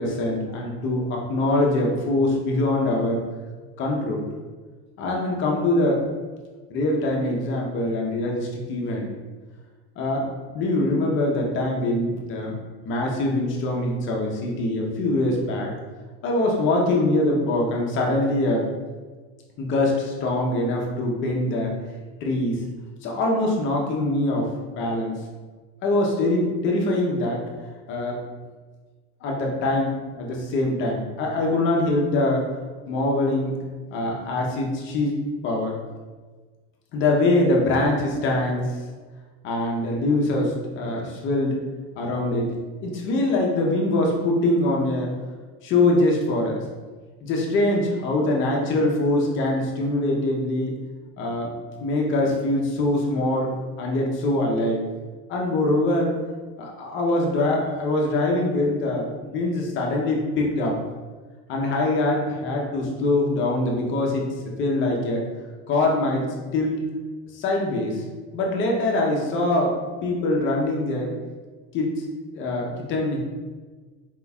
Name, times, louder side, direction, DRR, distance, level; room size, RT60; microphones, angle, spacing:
voice 1, 0.0-3.2 3.8-4.2 5.0-6.1 6.7-9.1 10.0-10.3 10.5-12.5 12.9-15.7 16.2-18.7 19.6-21.7 22.2-22.6 23.0-24.5 24.8-25.2 25.8-27.4 27.9-28.2 29.2-32.4 32.9-33.6 33.9-35.2 35.4-35.7 36.9-38.6 39.4-41.5 42.0-42.5 42.8-45.1 45.6-46.6 47.2-50.7 51.2-53.5 53.8-54.8 55.3-56.1 56.6-60.8 61.5-64.3 64.6-65.2 65.7-66.8 67.3-68.0 68.3-71.1 71.7-72.0 72.3-73.2, left 2 dB, 40° left, -1 dB, 0.8 m, -23 dB
4.5 x 3.9 x 2.3 m, 1.4 s
cardioid pair, 155°, 31 cm